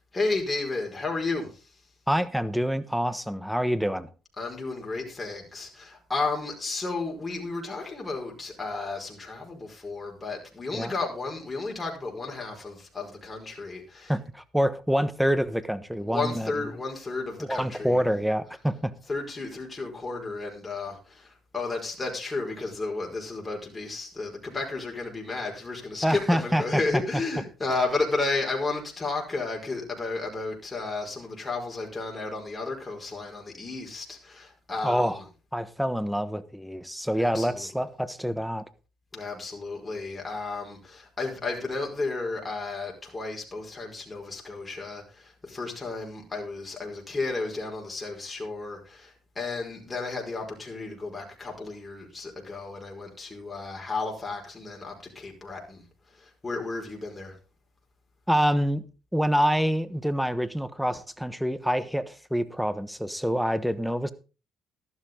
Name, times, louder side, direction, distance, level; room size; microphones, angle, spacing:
voice 1, 0.1-1.8 4.4-14.1 16.0-18.0 19.1-35.2 37.2-37.7 39.1-55.9 56.1-57.4, left 3 dB, 25° left, 5.1 m, -33 dB
voice 2, 2.1-4.1 10.7-10.9 14.1-16.5 17.5-18.9 26.0-26.8 34.8-35.2 35.5-38.6 58.3-58.8 59.1-64.1, equal, ahead, 1.3 m, -26 dB
13.0 x 12.0 x 3.9 m
supercardioid pair, 75°, 0 cm